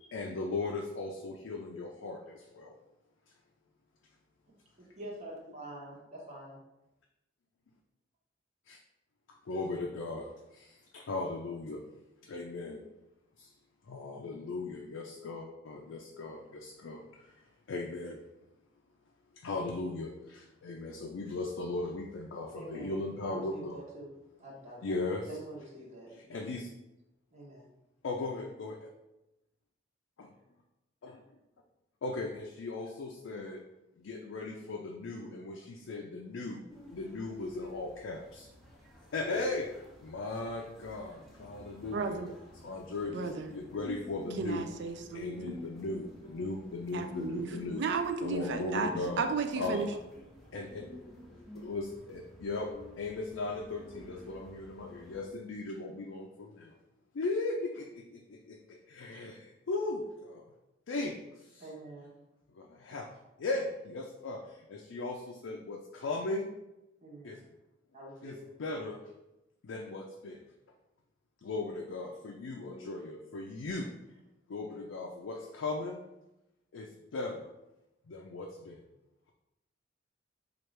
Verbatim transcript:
And the Lord is also healing your heart as well. Yes, that's fine. That's fine. Glory to God. Hallelujah. Amen. Hallelujah. Yes, God. Yes, God. Yes, God. Amen. Hallelujah. Amen. So we bless the Lord and we thank God for the healing power of God. Yes. And he's. Amen. Oh, go ahead. Go ahead. Okay. And she also said, get ready for the new. And when she said the new, the new was in all caps. Hey, my God. Hallelujah. Brother. Andre, brother, get ready for the can new. I say something? Amen. The new, the new, the new, After the new, the new. No, I want you to finish. I'll go with you finish. Um, and, and it was, yep, Amos nine and thirteen. That's what I'm hearing about here. Yes, indeed, it won't be long from now. Woo, God. Things Amen. Are going to happen. Yeah, yes. Uh, and she also said, what's coming mm-hmm. is, is better than what's been. Glory to God. For you, Andrea. For you, glory to God. For what's coming is better than what's been.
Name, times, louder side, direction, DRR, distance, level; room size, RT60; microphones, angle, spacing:
voice 1, 0.0-2.8 8.7-8.8 9.5-11.8 12.2-12.8 13.4-13.5 13.8-17.3 17.7-18.2 19.4-23.8 24.8-25.3 26.3-26.7 28.0-28.9 30.2-30.3 31.0-31.2 32.0-33.6 34.0-36.6 36.9-38.5 39.0-39.7 40.0-42.2 42.6-44.7 45.1-47.8 48.2-49.2 49.6-50.0 50.5-51.1 51.5-52.7 53.0-56.7 57.1-60.5 60.9-61.7 62.5-63.1 63.4-66.5 67.2-67.4 68.2-69.0 69.6-70.4 71.4-73.9 74.5-76.0 76.7-77.3 78.1-78.8, left 3 dB, 80° left, 0 dB, 0.4 m, -37 dB
voice 2, 4.8-6.6 22.5-24.1 24.4-25.0 25.3-26.4 27.3-27.7 61.6-62.1 67.0-67.4 67.9-68.5, right 2 dB, 35° right, -4 dB, 1.0 m, -46 dB
sound 1, 36.7-55.2, left 2 dB, ahead, 0.7 m, -50 dB
voice 3, 41.9-42.3 43.1-43.5 44.4-45.5 46.9-47.5 47.8-48.9 49.2-49.9 59.1-59.2, right 5 dB, 60° right, 6 dB, 0.4 m, -34 dB
4.5 x 2.5 x 3.2 m, 0.94 s
head